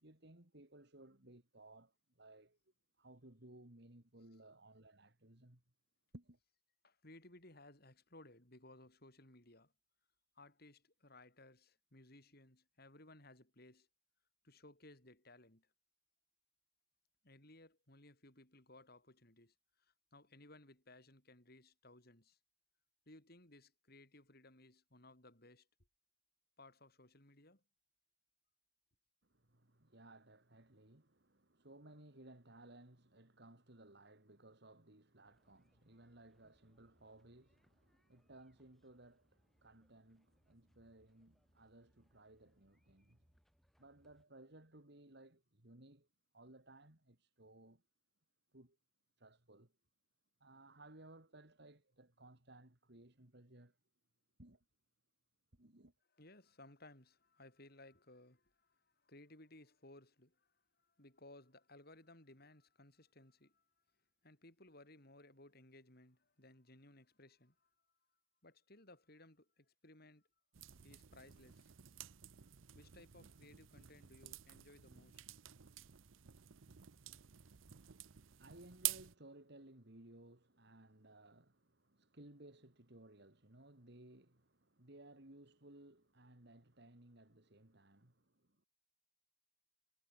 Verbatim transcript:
You think people should be taught like how to do meaningful uh, online activism? Creativity has exploded because of social media. Artists, writers, musicians, everyone has a place to showcase their talent. Earlier, only a few people got opportunities. Now, anyone with passion can reach thousands. Do you think this creative freedom is one of the best parts of social media? Yeah, definitely. So many hidden talents it comes to the light because of these platforms. Even like uh, simple hobbies, it turns into that content, inspiring others to try that new things. But that pressure to be like unique all the time, it's too too stressful. Uh, have you ever felt like that constant creation pressure? Yes, sometimes I feel like uh, creativity is forced because the algorithm demands consistency and people worry more about engagement than genuine expression. But still, the freedom to experiment is priceless. Which type of creative content do you enjoy the most? I enjoy storytelling videos and uh, skill-based tutorials. You know, they they are useful and entertaining at the same time.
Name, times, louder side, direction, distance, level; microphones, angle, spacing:
voice 1, 0.0-2.6 3.0-5.6 6.1-6.4 29.2-43.3 43.8-46.1 46.3-47.8 48.5-48.8 49.2-49.7 50.4-53.8 54.4-54.6 55.5-55.9 77.7-88.7, right 1 dB, 60° right, 2.9 m, -60 dB
voice 2, 6.8-9.7 10.4-13.9 14.4-15.7 17.2-22.4 23.1-25.7 26.6-27.6 56.2-67.7 68.4-70.3 70.8-71.7 72.2-75.2, left 2 dB, 50° left, 7.4 m, -61 dB
sound 1, 35.2-44.3, equal, ahead, 3.9 m, -77 dB
sound 2, 70.5-79.1, right 15 dB, 85° right, 0.7 m, -49 dB
head